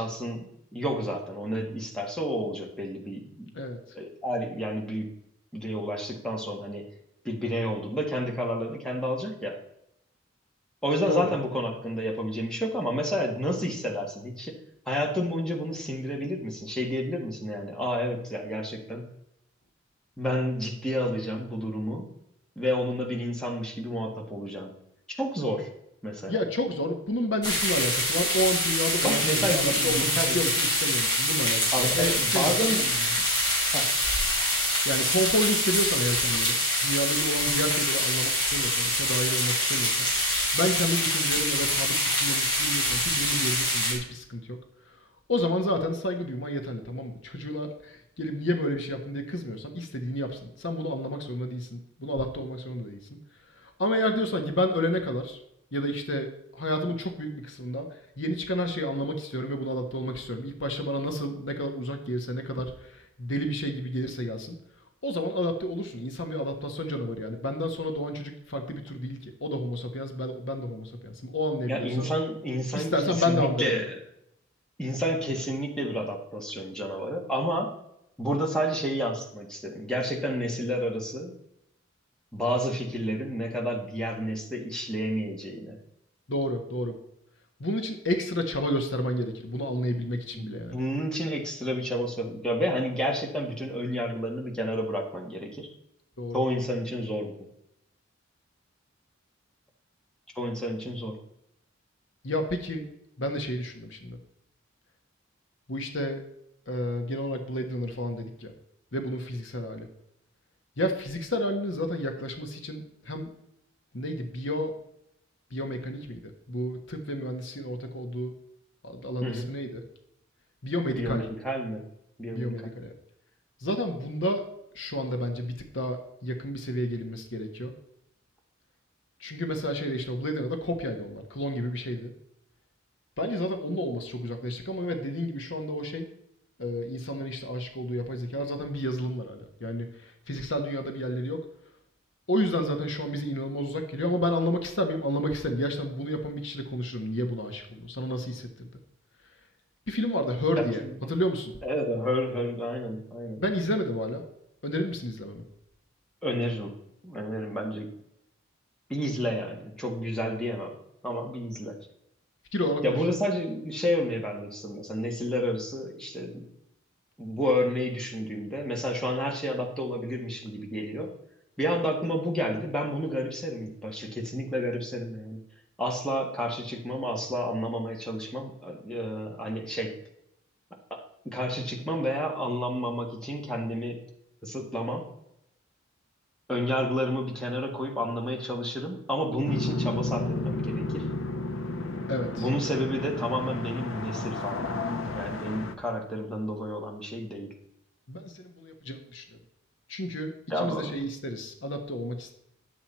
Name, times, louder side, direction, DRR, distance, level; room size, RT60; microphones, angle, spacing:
voice 1, 0.0-3.5 3.9-5.1 5.5-6.9 7.2-9.6 10.8-14.6 14.8-19.1 20.2-22.1 22.5-24.7 25.1-25.7 26.0-26.4 29.0-30.4 31.7-33.2 33.7-33.9 71.7-73.9 74.8-77.7 78.2-81.3 82.3-85.8 90.3-95.7 96.3-97.4 100.3-101.2 119.2-119.5 120.9-121.9 122.2-122.7 150.6-150.9 151.6-153.4 156.2-156.8 157.0-157.9 158.9-160.8 161.0-161.8 162.8-166.4 167.2-171.1 171.6-175.4 175.8-180.0 180.9-184.0 184.4-185.1 186.5-191.1 192.4-194.8 195.1-197.5 200.5-201.0, equal, 5° left, 0 dB, 1.7 m, -30 dB
voice 2, 26.3-32.7 34.8-44.6 45.3-53.2 53.6-55.4 55.7-56.3 56.5-57.9 58.2-64.6 65.0-72.1 72.7-73.7 86.3-87.0 87.6-90.8 96.2-96.4 102.2-102.9 103.2-104.2 105.7-106.2 106.7-108.5 108.9-109.9 110.8-113.3 113.9-114.7 115.5-118.3 118.8-119.8 120.6-121.2 122.3-122.9 123.6-124.4 124.7-127.7 129.2-132.1 133.2-136.1 136.6-141.4 142.3-148.7 149.9-150.8 151.1-151.5 153.4-154.2 154.6-155.4 162.5-162.9 192.1-192.5 198.1-199.2 199.9-202.3, equal, 65° left, 5 dB, 1.3 m, -30 dB
sound 1, 27.4-43.9, equal, 20° left, 3.8 m, -25 dB
sound 2, 189.4-195.7, left 2 dB, 80° left, 0.9 m, -32 dB
11.0 x 7.7 x 4.3 m, 0.76 s
head